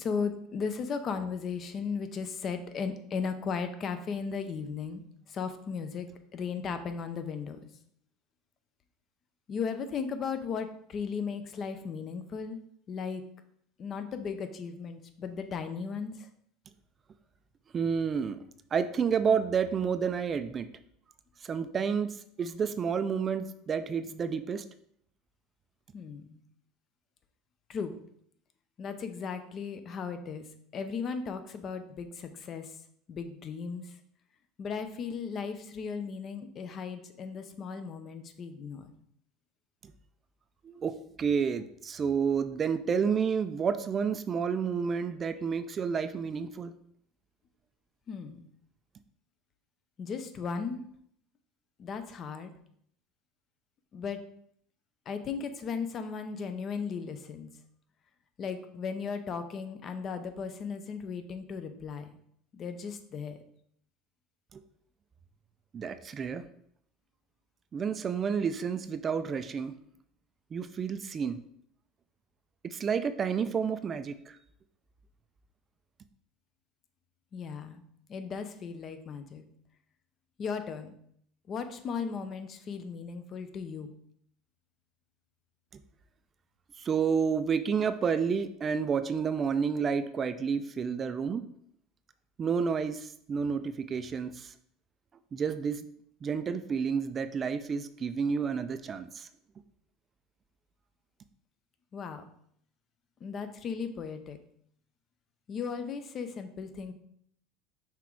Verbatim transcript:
So, this is a conversation which is set in, in a quiet cafe in the evening, soft music, rain tapping on the windows. You ever think about what really makes life meaningful? Like, not the big achievements, but the tiny ones? Hmm, I think about that more than I admit. Sometimes it's the small moments that hits the deepest. Hmm. True. That's exactly how it is. Everyone talks about big success, big dreams, but I feel life's real meaning it hides in the small moments we ignore. Okay, so then tell me what's one small moment that makes your life meaningful? Hmm. Just one? That's hard. But I think it's when someone genuinely listens. Like when you're talking and the other person isn't waiting to reply, they're just there. That's rare. When someone listens without rushing, you feel seen. It's like a tiny form of magic. Yeah, it does feel like magic. Your turn. What small moments feel meaningful to you? So, waking up early and watching the morning light quietly fill the room. No noise, no notifications, just these gentle feelings that life is giving you another chance. Wow, that's really poetic. You always say simple things.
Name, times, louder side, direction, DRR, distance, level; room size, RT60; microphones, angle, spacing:
voice 1, 0.0-5.0 5.3-6.1 6.3-7.6 9.5-12.6 12.9-13.2 13.8-16.3 25.9-26.4 27.7-28.0 28.8-30.5 30.7-32.7 33.1-34.0 34.6-38.9 48.1-48.5 50.0-50.8 51.8-52.5 53.9-54.2 55.1-57.5 58.4-62.1 62.5-63.4 77.3-77.8 78.1-79.4 80.4-80.9 81.5-83.9 101.9-102.2 103.2-104.4 105.5-106.9, left 5 dB, 35° left, 9 dB, 0.7 m, -36 dB
voice 2, 17.7-18.4 18.7-20.7 21.4-22.1 22.4-24.6 40.6-40.9 41.2-46.7 64.5-64.6 65.7-66.4 67.7-69.7 70.5-71.4 72.6-74.3 86.8-91.4 92.4-94.5 95.3-95.8 96.2-99.3, right 6 dB, 30° right, 10 dB, 0.4 m, -30 dB
5.9 x 3.6 x 4.6 m, 0.68 s
supercardioid pair, 125°, 0 cm